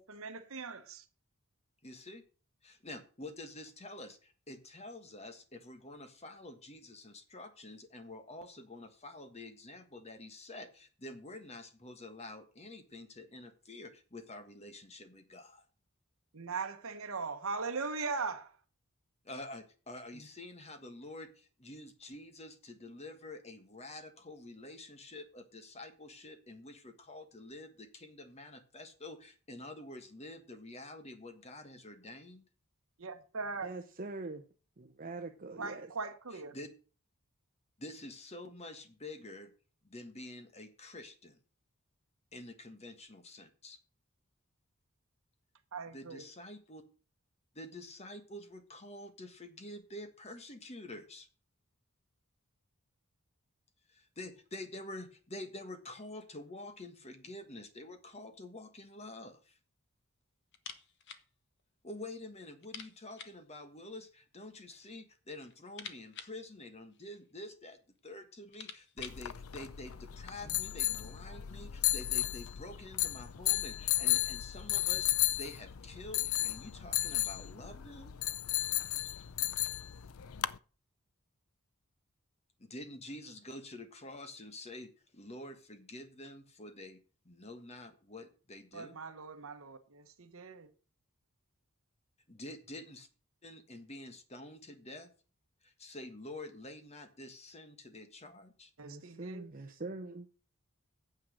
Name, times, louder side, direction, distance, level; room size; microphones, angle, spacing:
voice 1, 0.1-1.0 16.3-18.5 33.0-33.7 35.6-36.6 45.7-46.2 88.7-90.7 98.8-99.5, right 4 dB, 70° right, 1.1 m, -40 dB
voice 2, 1.8-2.2 2.6-15.6 19.2-32.5 36.3-36.7 37.8-39.5 39.8-41.4 42.3-43.8 45.9-46.8 47.5-51.3 53.9-59.6 61.8-67.8 68.0-78.2 82.6-87.0 87.2-89.0 92.3-93.1 93.4-95.1 95.6-98.7, left 1 dB, 30° left, 1.4 m, -48 dB
voice 3, 33.6-34.4 34.8-35.9 98.8-100.3, right 3 dB, 40° right, 0.8 m, -43 dB
sound 1, 60.5-61.3 61.6-61.7 62.0-62.1 62.6-63.5 64.4-65.0 65.3-67.3 68.0-68.1 68.3-69.3, left 7 dB, 55° left, 1.1 m, -49 dB
sound 2, 69.0-80.6, left 15 dB, 70° left, 0.5 m, -34 dB
9.1 x 7.5 x 6.4 m
head